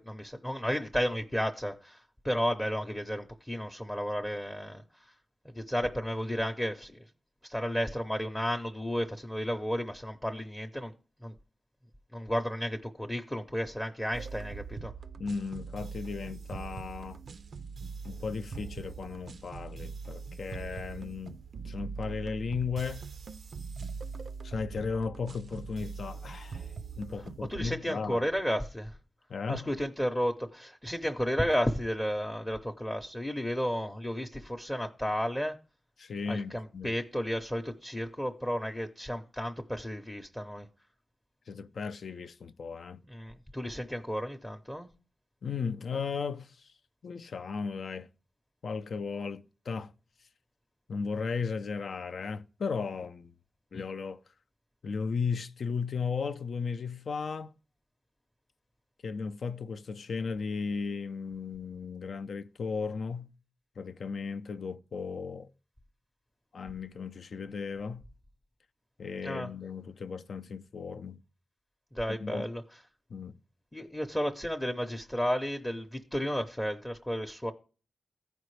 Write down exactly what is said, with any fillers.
non, mi sa- non- non è che l'Italia non mi piaccia, però è bello anche viaggiare un pochino, insomma, lavorare. Viaggiare per me vuol dire anche sì, stare all'estero magari un anno, due, facendo dei lavori, ma se non parli niente non, non- non guardano neanche il tuo curriculum, puoi essere anche Einstein, hai capito? Mm, infatti diventa un po' difficile quando non parli, perché mm, se non parli le lingue, sai, ti arrivano poche opportunità. Un po' Ma tu li senti opportunità. ancora i ragazzi? Ah, Eh? scusi, ti ho interrotto. Li senti ancora i ragazzi del- della tua classe? Io li vedo, li ho visti forse a Natale, al Sì, campetto, lì al solito circolo, però non è che ci siamo tanto persi di vista noi. siete persi di vista un po', eh. Mm, tu li senti ancora ogni tanto? Mm, eh, diciamo, dai, qualche volta. Non vorrei esagerare, eh, però li ho, li ho- li ho visti l'ultima volta due mesi fa che abbiamo fatto questa cena di mm, grande ritorno, praticamente dopo anni che non ci si vedeva e Ah, eravamo tutti abbastanza in forma. dai, Però, bello. mm, Io, io ho la cena delle magistrali del Vittorino da Feltre, la scuola del suono.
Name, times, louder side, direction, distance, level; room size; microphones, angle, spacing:
voice 1, 0.0-5.0 5.5-7.0 7.5-10.9 11.2-11.3 12.1-14.9 27.5-29.0 29.5-35.6 36.3-40.7 43.1-44.9 69.2-69.5 71.9-72.6 73.7-77.5, equal, 10° left, 0.7 m, -33 dB
sound 1, 14.1-27.7, right 5 dB, 60° right, 0.4 m, -42 dB
voice 2, 15.2-17.2 18.0-21.4 21.6-23.1 24.4-26.7 27.0-28.3 29.3-29.7 36.0-36.9 41.5-43.0 45.4-46.7 47.0-48.1 48.6-49.9 50.9-53.3 53.7-54.2 54.8-57.5 59.0-63.3 63.8-65.5 66.5-68.0 69.0-71.2 72.2-72.4 73.1-73.4, left 5 dB, 65° left, 0.5 m, -35 dB
15.0 x 5.1 x 3.2 m
wide cardioid pair, 160°, 0 cm